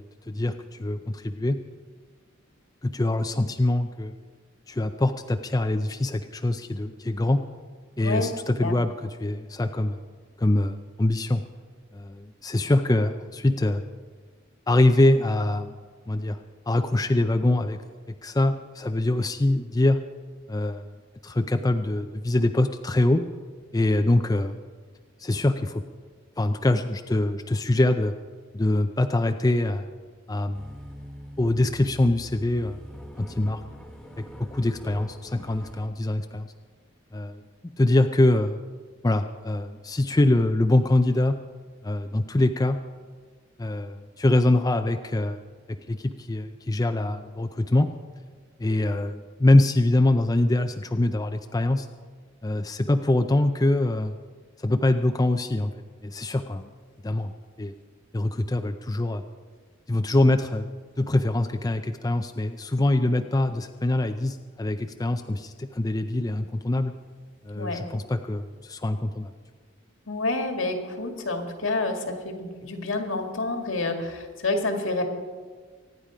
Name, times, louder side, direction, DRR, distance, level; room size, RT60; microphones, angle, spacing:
voice 1, 0.0-1.6 2.8-4.1 4.7-7.4 8.0-10.0 10.4-11.4 11.9-13.8 14.7-15.7 16.1-16.4 16.7-17.8 18.2-20.0 20.5-20.9 21.2-23.2 23.7-24.5 25.2-25.8 26.4-28.1 28.5-29.8 30.3-30.7 31.4-32.8 33.2-33.6 34.2-36.5 37.1-37.4 37.8-38.6 39.0-41.3 41.8-42.8 43.6-45.4 45.7-47.9 48.6-51.9 52.4-54.1 54.6-55.7 56.0-56.7 57.0-57.3 57.6-57.7 58.1-59.2 59.9-66.9 67.4-69.3, left 1 dB, 20° left, 7 dB, 0.5 m, -24 dB
voice 2, 8.0-8.3 8.6-8.8 67.6-67.8 70.1-75.0, left 2 dB, 75° left, 4 dB, 2.1 m, -28 dB
sound 1, 30.5-35.9, equal, ahead, 1.5 m, -43 dB
24.0 x 9.9 x 5.0 m, 1.5 s
head